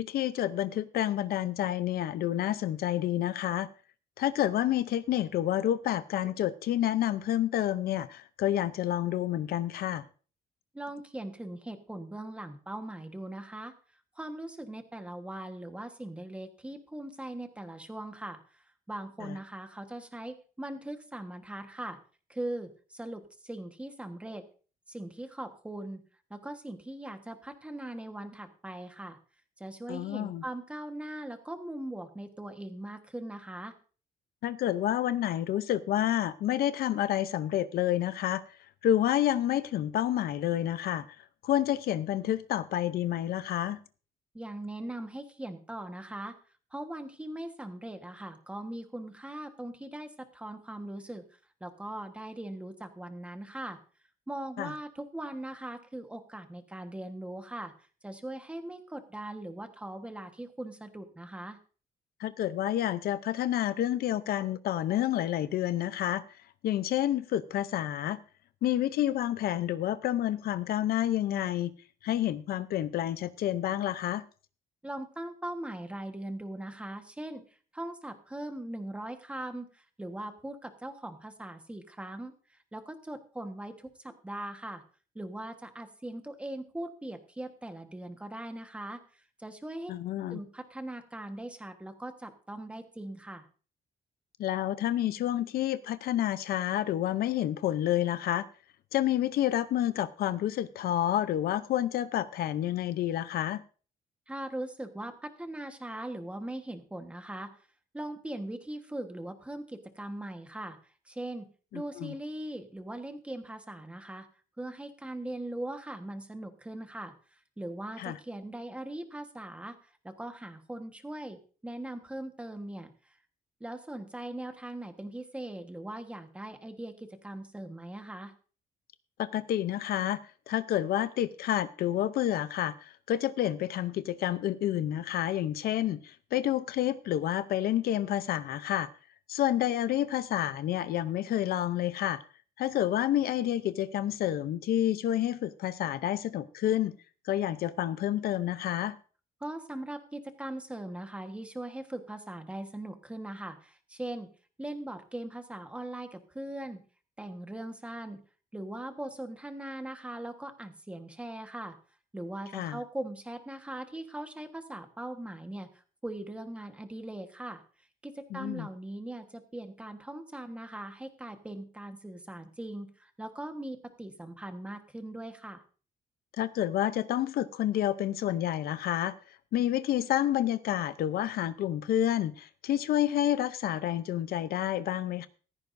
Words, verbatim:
วิธีจดบันทึกแรงบันดาลใจเนี่ยดูน่าสนใจดีนะคะ ถ้าเกิดว่ามีเทคนิคหรือว่ารูปแบบการจดที่แนะนำเพิ่มเติมเนี่ยก็อยากจะลองดูเหมือนกันค่ะลองเขียนถึงเหตุผลเบื้องหลังเป้าหมายดูนะคะ ความรู้สึกในแต่ละวันหรือว่าสิ่งเล็กๆที่ภูมิใจในแต่ละช่วงค่ะ บางคนนะค่ะคะเขาจะใช้บันทึกสามบรรทัดค่ะ คือสรุปสิ่งที่สำเร็จ สิ่งที่ขอบคุณ แล้วก็สิ่งที่อยากจะพัฒนาในวันถัดไปค่ะ จะช่วอ๋อยเห็นความก้าวหน้าแล้วก็มุมบวกในตัวเองมากขึ้นนะคะ ถ้าเกิดว่าวันไหนรู้สึกว่าไม่ได้ทำอะไรสำเร็จเลยนะคะหรือว่ายังไม่ถึงเป้าหมายเลยนะคะควรจะเขียนบันทึกต่อไปดีไหมล่ะคะยังแนะนำให้เขียนต่อนะคะ เพราะวันที่ไม่สำเร็จอะค่ะก็มีคุณค่าตรงที่ได้สะท้อนความรู้สึกแล้วก็ได้เรียนรู้จากวันนั้นค่ะมองว่าค่ะทุกวันนะคะคือโอกาสในการเรียนรู้ค่ะจะช่วยให้ไม่กดดันหรือว่าท้อเวลาที่คุณสะดุดนะคะ ถ้าเกิดว่าอยากจะพัฒนาเรื่องเดียวกันต่อเนื่องหลายๆเดือนนะคะอย่างเช่นฝึกภาษามีวิธีวางแผนหรือว่าประเมินความก้าวหน้ายังไงให้เห็นความเปลี่ยนแปลงชัดเจนบ้างล่ะคะลองตั้งเป้าหมายรายเดือนดูนะคะ เช่น ท่องศัพท์เพิ่มหนึ่งร้อยคำ หรือว่าพูดกับเจ้าของภาษาสี่ครั้ง แล้วก็จดผลไว้ทุกสัปดาห์ค่ะ หรือว่าจะอัดเสียงตัวเองพูดเปรียบเทียบแต่ละเดือนก็ได้นะคะ จะช่วยให้อ่ถึงา พัฒนาการได้ชัดแล้วก็จับต้องได้จริงค่ะ แล้วถ้ามีช่วงที่พัฒนาช้าหรือว่าไม่เห็นผลเลยล่ะคะจะมีวิธีรับมือกับความรู้สึกท้อหรือว่าควรจะปรับแผนยังไงดีล่ะคะถ้ารู้สึกว่าพัฒนาช้าหรือว่าไม่เห็นผลนะคะลองเปลี่ยนวิธีฝึกหรือว่าเพิ่มกิจกรรมใหม่ค่ะเช่นดูซีอืมรีส์หรือว่าเล่นเกมภาษานะคะเพื่อให้การเรียนรู้อะค่ะมันสนุกขึ้นค่ะหรือว่าจะค่ะเขียนไดอารี่ภาษาแล้วก็หาคนช่วยแนะนำเพิ่มเติมเนี่ยแล้วสนใจแนวทางไหนเป็นพิเศษหรือว่าอยากได้ไอเดียกิจกรรมเสริมไหมอะคะ ปกตินะคะถ้าเกิดว่าติดขัดหรือว่าเบื่อค่ะก็จะเปลี่ยนไปทำกิจกรรมอื่นๆนะคะอย่างเช่นไปดูคลิปหรือว่าไปเล่นเกมภาษาค่ะส่วนไดอารี่ภาษาเนี่ยยังไม่เคยลองเลยค่ะถ้าเกิดว่ามีไอเดียกิจกรรมเสริมที่ช่วยให้ฝึกภาษาได้สนุกขึ้นก็อยากจะฟังเพิ่มเติมนะคะ ก็สำหรับกิจกรรมเสริมนะคะที่ช่วยให้ฝึกภาษาได้สนุกขึ้นนะคะ เช่นเล่นบอร์ดเกมภาษาออนไลน์กับเพื่อนแต่งเรื่องสั้นหรือว่าบทสนทนานะคะแล้วก็อัดเสียงแชร์ค่ะหรือว่าจะค่ะเข้ากลุ่มแชทนะคะที่เขาใช้ภาษาเป้าหมายเนี่ยคุยเรื่องงานอดิเรกค่ะกิจกรรมอืมเหล่านี้เนี่ยจะเปลี่ยนการท่องจำนะคะให้กลายเป็นการสื่อสารจริงแล้วก็มีปฏิสัมพันธ์มากขึ้นด้วยค่ะ ถ้าเกิดว่าจะต้องฝึกคนเดียวเป็นส่วนใหญ่ล่ะคะมีวิธีสร้างบรรยากาศหรือว่าหากลุ่มเพื่อนที่ช่วยให้รักษาแรงจูงใจได้บ้างไหมคะ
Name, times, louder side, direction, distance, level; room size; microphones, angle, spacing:
voice 1, 0.0-3.7 4.2-10.0 19.2-19.3 29.9-30.4 34.4-38.4 38.8-41.1 41.4-43.8 54.6-54.7 62.2-66.2 66.6-68.2 68.6-71.7 72.0-74.2 89.9-90.4 94.4-98.5 98.9-103.6 111.7-112.1 118.0-118.2 129.2-138.9 139.3-142.2 142.6-147.0 147.2-149.0 162.5-162.8 168.3-168.7 176.4-179.1 179.5-185.3, left 12 dB, 70° left, 0.6 m, -29 dB
voice 2, 10.7-13.7 14.1-22.0 22.3-24.4 24.9-26.0 26.3-29.2 29.6-33.7 44.3-46.3 46.7-51.2 51.6-53.8 54.3-57.7 58.0-61.6 74.8-77.4 77.7-84.8 85.1-89.9 90.3-93.5 104.3-107.5 107.9-110.8 111.0-111.5 111.7-114.3 114.6-117.1 117.6-121.4 121.6-122.9 123.6-128.3 149.4-154.3 154.6-156.8 157.2-158.2 158.5-161.8 162.1-167.6 168.0-175.6, right 1 dB, 5° right, 1.3 m, -40 dB
15.5 x 14.0 x 2.6 m
cardioid pair, 175°, 16 cm